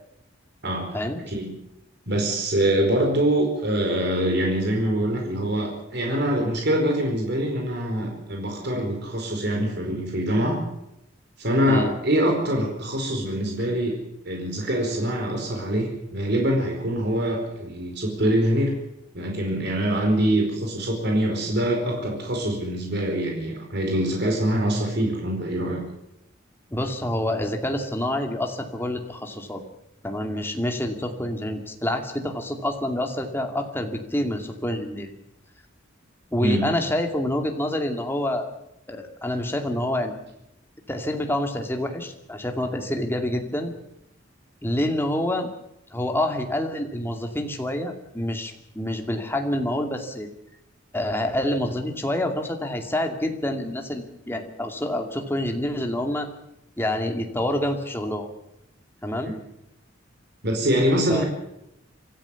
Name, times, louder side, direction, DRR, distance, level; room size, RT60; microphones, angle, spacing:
voice 1, 2.1-10.6 11.4-14.0 14.2-18.8 19.1-25.8 36.4-36.7 59.2-59.3 60.4-61.2, right 1 dB, 55° right, 1 dB, 4.7 m, -24 dB
voice 2, 26.7-29.6 30.0-35.1 36.3-38.5 38.9-40.2 40.9-43.7 44.6-45.5 45.9-50.3 50.9-56.3 56.8-58.3 59.0-59.3 61.1-61.2, left 1 dB, 10° left, 4 dB, 2.4 m, -27 dB
26.0 x 14.0 x 7.2 m, 0.84 s
head